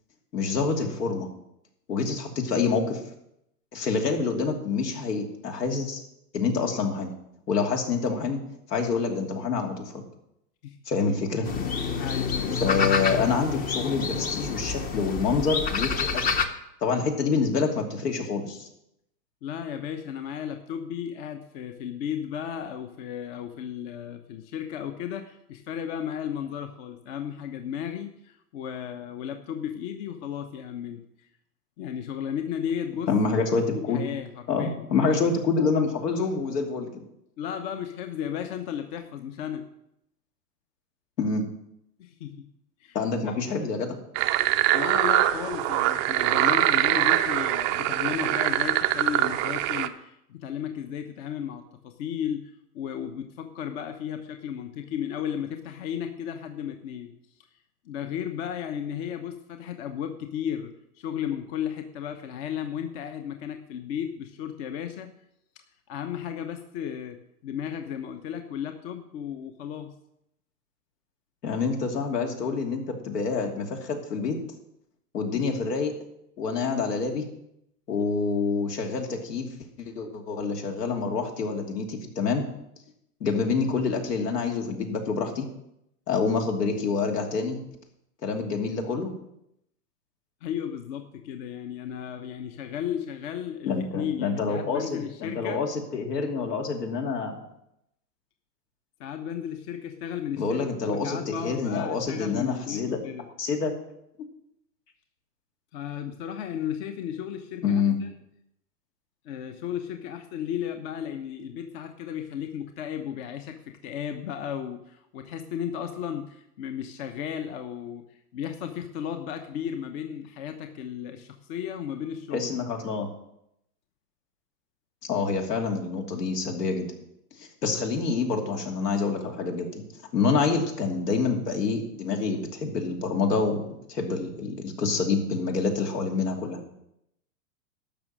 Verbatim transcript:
مش ظابط الفورمه وجيت اتحطيت في اي موقف، في الغالب اللي قدامك مش هيبقى حاسس ان انت اصلا محامي، ولو حاسس ان انت محامي فعايز يقول لك ده انت محامي على ما تفرج. فاهم الفكره؟ فانا عندي في شغل البرستيج والشكل والمنظر بيفرق. طبعا الحته دي بالنسبه لك ما بتفرقش خالص. لا يا باشا، انا معايا لابتوبي قاعد في في البيت بقى او في او في ال- في الشركه او كده، مش فارق بقى معايا المنظره خالص، اهم حاجه دماغي و- ولابتوبي في ايدي وخلاص يا عم انت. يعني شغلانتنا ديت بص اهم حاجه شويه الكود. حياه حرفيا. اه اهم حاجه شويه الكود اللي انا محافظهم وزي الفل كده. لا بقى مش حفظ يا باشا، انت اللي بتحفظ مش انا. امم عندك مفيش حفظ يا جدع. لا لا خالص، يعني احنا البرنامج عندنا بص بتعلمك بقى ازاي تحل مشاكل، بتعلمك ازاي تتعامل مع التفاصيل و- وبتفكر بقى فيها بشكل منطقي من اول لما تفتح عينك كده لحد ما تنام. ده غير بقى يعني ان هي بص فتحت ابواب كتير شغل من كل حتة بقى في العالم، وانت قاعد مكانك في البيت بالشورت يا باشا. اهم حاجة بس دماغك زي ما قلت لك واللابتوب وخلاص. يعني انت صاحبي عايز تقول لي ان انت بتبقى قاعد مفخد في البيت والدنيا في الرايق، وانا قاعد على لابي وشغال تكييفي ولا شغاله مروحتي ولا دنيتي في التمام، جنب مني كل الاكل اللي انا عايزه في البيت باكله براحتي، اقوم اخد بريكي وارجع تاني، الكلام الجميل ده كله. ايوه بالظبط كده، يعني انا يعني شغال شغال ده انت الاتنين، ده يعني انت لو ساعات بنزل قاصد ده انت لو الشركة قاصد تقهرني ولا قاصد ان انا ساعات بنزل الشركة اشتغل من بقول لك، انت الشركة، لو قاصد وساعات بقعد تقهرني او بقى قاصد اشتغل ان من انا البيت احسدك وكده. احسدك فبصراحة يعني انا شايف ان شغل الشركة احسن. مم. آه، شغل الشركة أحسن ليه لا- بقى؟ لأن البيت ساعات كده بيخليك مكتئب وبيعيشك في اكتئاب بقى و... وتحس إن أنت أصلا م- مش شغال، أو بيحصل فيه اختلاط بقى كبير ما بين حياتك ال- الشخصية وما بين تحس الشغل. انك عطلان. اه هي فعلا النقطه دي سلبيه جدا. بس خليني ايه برضو، عشان انا عايز اقول لك على حاجه بجد. من وانا عيل كان دايما بقى ايه دماغي بتحب البرمجه وبتحب ال- ال- القصه دي بالمجالات اللي حوالين منها كلها.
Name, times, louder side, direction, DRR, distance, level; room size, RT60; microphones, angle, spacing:
voice 1, 0.3-1.3 1.9-3.0 3.7-6.0 6.3-7.1 7.5-8.4 8.7-10.0 10.9-11.5 12.6-16.2 16.8-18.7 33.1-34.0 34.5-37.0 41.2-41.4 42.9-44.0 71.4-74.4 75.1-75.9 76.4-77.3 77.9-79.5 79.8-82.5 83.2-85.5 86.1-87.6 88.2-89.1 93.7-97.4 100.4-103.0 103.4-103.7 107.6-107.9 122.3-123.1 125.1-126.9 127.4-129.8 130.1-136.6, left 4 dB, 75° left, 2 dB, 2.9 m, -27 dB
sound 1, 11.4-16.5, left 5 dB, 20° left, 0.8 m, -28 dB
voice 2, 12.0-12.9 19.4-31.0 31.8-33.1 33.7-34.9 37.4-39.7 42.0-42.4 42.8-43.0 43.3-43.4 44.7-57.1 57.8-65.1 65.9-69.9 90.4-95.6 99.0-103.3 105.7-108.1 109.2-118.0 118.3-122.5, left 9 dB, 40° left, 7 dB, 1.0 m, -34 dB
Frogs croak, 44.2-49.9, right 15 dB, 25° right, 0.5 m, -23 dB
12.0 x 6.2 x 7.5 m, 0.79 s
hypercardioid pair, 120°, 47 cm